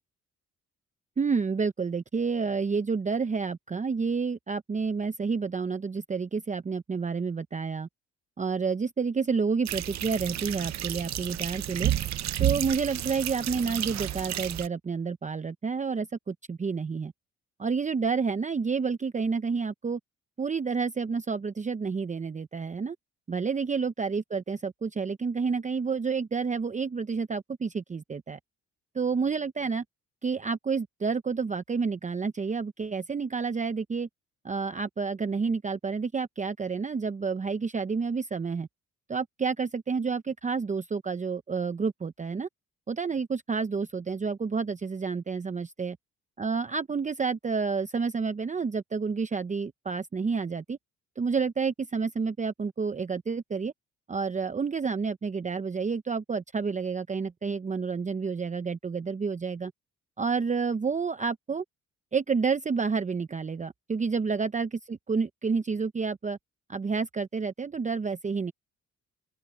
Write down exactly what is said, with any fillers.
हुँ, बिल्कुल देखिए अ, ये जो डर है आपका ये आपने मैं सही बताऊँ ना तो जिस तरीके से आपने अपने बारे में बताया और जिस तरीके से लोगों की प्रतिक्रिया रहती है आपके लिए, आपके गिटार के लिए, तो मुझे लगता है कि आपने ना ये बेकार का एक डर अपने अंदर पाल रखा है और ऐसा कुछ भी नहीं है। और ये जो डर है ना ये बल्कि कहीं न कहीं आपको पूरी तरह से अपना सौ प्रतिशत नहीं देने देता है, है ना? भले देखिए लोग तारीफ़ करते हैं, सब कुछ है, लेकिन कहीं न कहीं वो जो एक डर है वो एक प्रतिशत आपको पीछे खींच देता है। तो मुझे लगता है ना कि आपको इस डर को तो वाक़ई में निकालना चाहिए। अब कैसे निकाला जाए देखिए अ, आप अगर नहीं निकाल पा रहे हैं देखिए आप क्या करें ना जब भाई की शादी में अभी समय है, तो आप क्या कर सकते हैं जो आपके ख़ास दोस्तों का जो अ, ग्रुप होता है ना, होता है ना कि कुछ ख़ास दोस्त होते हैं जो आपको बहुत अच्छे से जानते हैं, समझते हैं। अ, आप उनके साथ अ, समय-समय पे ना जब तक उनकी शादी पास नहीं आ जाती, तो मुझे लगता है कि समय-समय पे आप उनको एकत्रित करिए और अ, उनके सामने अपने गिटार बजाइए। एक तो आपको अच्छा भी लगेगा, कहीं न कहीं एक मनोरंजन भी हो जाएगा, गेट टुगेदर भी हो जाएगा और अ, वो आपको एक डर से बाहर भी निकालेगा क्योंकि जब लगातार किसी कुन किन्हीं चीज़ों की आप अ, अभ्यास करते रहते हैं, तो डर वैसे ही नहीं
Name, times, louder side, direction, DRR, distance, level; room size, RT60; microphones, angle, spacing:
voice 1, 1.2-7.9 8.4-11.9 12.4-17.1 17.6-20.0 20.4-23.0 23.3-28.4 28.9-29.8 30.2-34.1 34.4-38.7 39.1-42.5 42.9-46.0 46.4-50.8 51.2-53.7 54.1-59.7 60.2-61.6 62.1-66.4 66.7-68.5, right 5 dB, 25° right, 0.8 m, -29 dB
sound 1, 9.7-14.7, right 12 dB, 60° right, 0.8 m, -31 dB
open air
cardioid pair, 90°, 30 cm